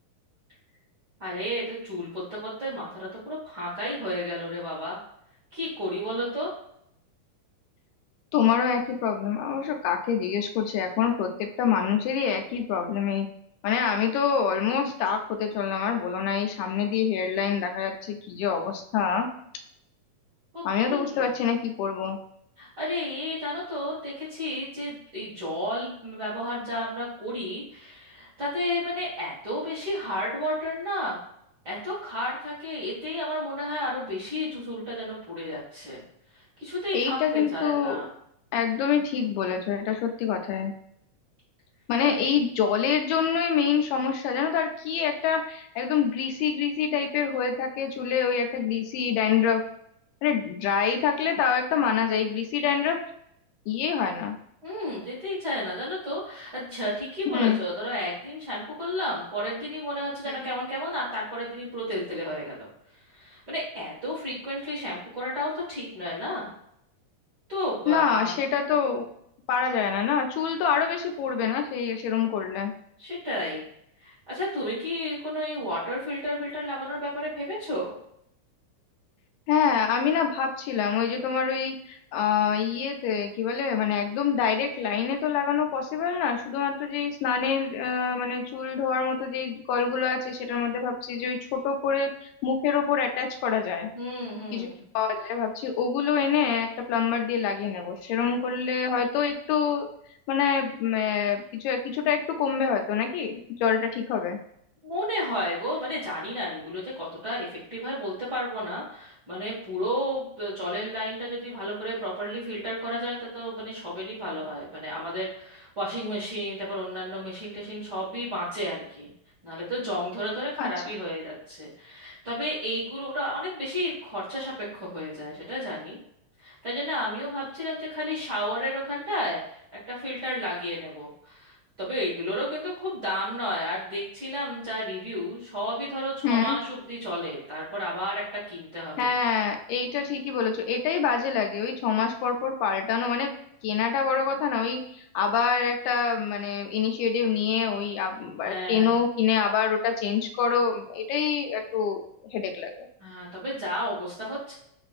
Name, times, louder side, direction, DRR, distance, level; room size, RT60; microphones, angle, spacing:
voice 1, 1.2-5.0 5.5-6.5 20.5-21.3 22.6-31.2 31.6-36.0 36.3-38.1 42.0-42.1 54.6-62.7 62.9-66.5 67.5-68.4 73.0-73.6 74.0-77.9 93.9-94.8 104.8-119.1 119.4-126.0 126.4-129.6 129.9-139.1 148.4-148.9 153.0-154.5, equal, 45° right, -6 dB, 1.4 m, -32 dB
voice 2, 8.3-13.3 13.6-19.3 20.6-22.2 36.9-38.1 38.5-40.7 41.9-49.6 50.2-53.0 53.7-54.4 57.3-57.6 60.3-60.4 67.9-69.1 69.5-72.7 79.5-93.9 94.5-99.9 100.3-104.4 120.6-120.7 136.2-136.6 139.0-143.3 143.6-152.0 152.3-152.9, left 7 dB, 85° left, 4 dB, 2.2 m, -26 dB
7.5 x 2.5 x 2.4 m, 0.71 s
omnidirectional pair, 3.7 m